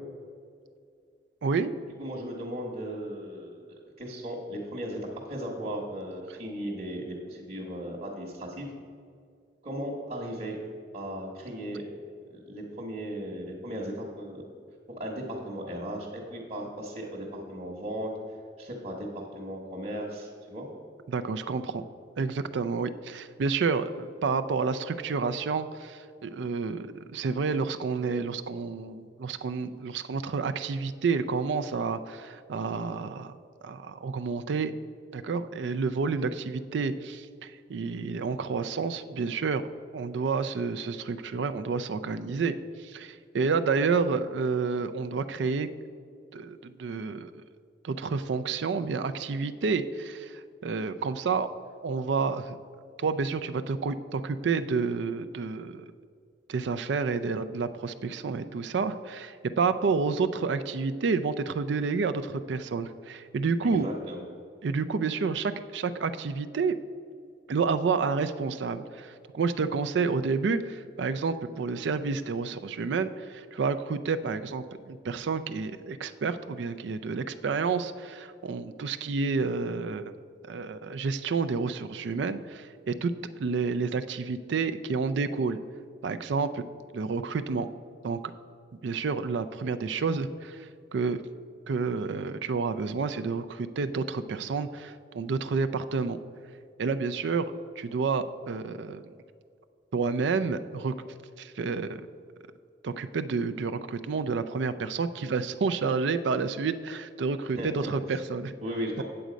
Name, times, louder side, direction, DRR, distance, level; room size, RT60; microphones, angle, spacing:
voice 1, 1.4-1.7 21.1-21.8 22.2-33.3 33.6-34.7 35.1-39.6 39.9-45.7 46.3-47.3 47.8-51.5 51.8-52.6 53.0-55.8 56.5-63.9 64.6-66.7 67.5-80.0 80.5-85.6 86.0-86.6 86.9-87.7 88.0-88.2 88.8-91.2 91.7-96.2 96.8-99.0 99.9-100.9 101.4-102.0 102.8-108.6, right 4 dB, 70° right, 11 dB, 0.4 m, -29 dB
voice 2, 2.0-3.6 4.0-5.0 5.3-8.7 9.6-10.6 10.9-11.8 12.3-14.4 15.0-18.1 18.6-20.7 63.6-64.2 107.6-107.9 108.6-109.0, equal, 35° right, -5 dB, 1.1 m, -36 dB
8.2 x 7.7 x 5.0 m, 2.3 s
head